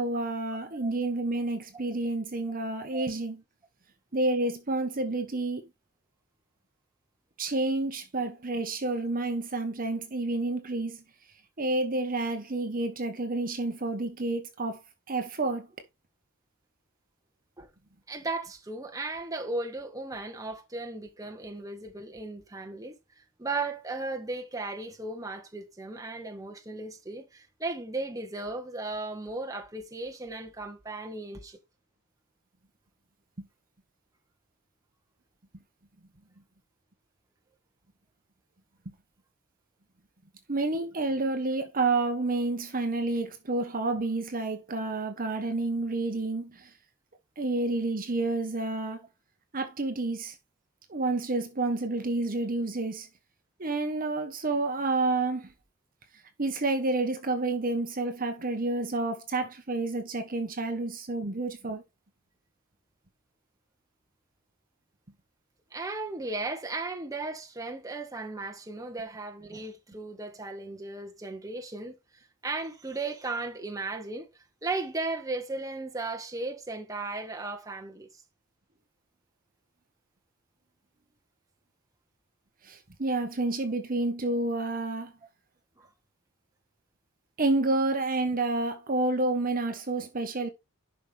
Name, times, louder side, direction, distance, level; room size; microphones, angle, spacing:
voice 1, 0.0-3.4 4.1-5.6 7.4-11.0 11.6-14.8 15.1-15.7 33.4-33.5 40.5-46.7 47.4-49.0 49.5-50.3 50.9-53.1 53.6-55.5 56.4-61.8 82.6-85.1 87.4-90.5, right 2 dB, 40° right, 1.2 m, -29 dB
voice 2, 18.1-23.0 23.4-31.6 65.7-71.9 72.4-74.3 74.6-78.1 85.8-85.9, right 3 dB, 15° right, 1.5 m, -36 dB
11.5 x 5.5 x 3.5 m
head